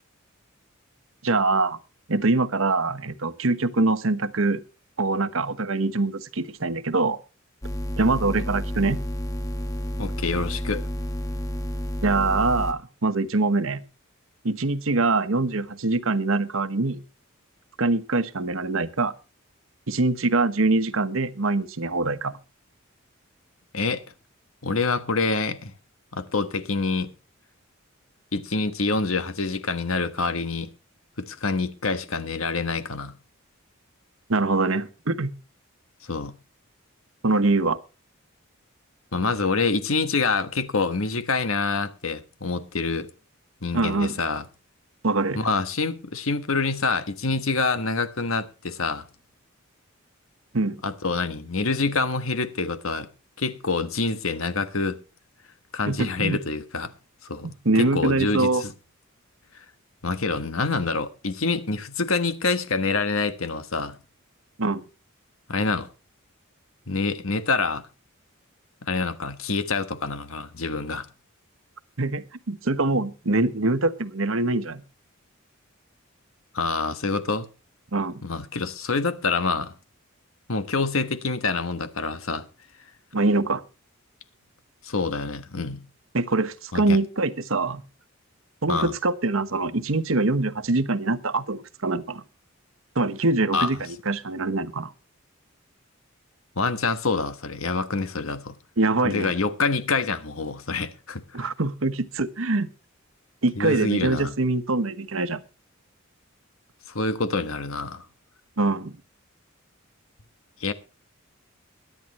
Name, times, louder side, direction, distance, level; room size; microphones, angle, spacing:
voice 1, 1.2-1.8 2.1-4.6 5.0-7.2 8.0-9.0 12.0-13.8 14.4-17.0 17.8-19.1 19.9-22.3 34.3-35.3 37.2-37.8 43.7-44.1 45.0-45.4 50.5-50.8 55.9-56.4 57.4-58.6 64.6-64.8 72.0-74.8 77.9-78.2 83.1-83.6 86.1-87.8 88.6-92.2 92.9-94.9 98.8-99.3 101.3-102.7 103.4-105.4 108.6-109.0, right 3 dB, 70° right, 1.2 m, -24 dB
sound 1, 7.6-12.7, equal, 15° left, 1.2 m, -30 dB
voice 2, 10.0-10.8 23.7-24.0 24.6-25.7 26.1-27.1 28.3-30.7 31.2-33.1 36.1-36.3 39.1-43.1 43.6-44.4 45.3-49.1 50.8-53.1 53.4-55.0 55.7-56.9 57.2-57.5 57.8-58.7 60.0-64.0 65.5-65.9 66.9-67.8 68.8-71.1 76.5-77.5 78.2-79.7 80.5-82.4 84.8-85.8 86.7-87.0 88.7-88.9 93.5-93.7 96.6-98.5 99.0-101.5 103.6-104.3 106.9-108.0 110.6-110.7, left 3 dB, 75° left, 1.4 m, -26 dB
22.5 x 10.0 x 3.1 m
head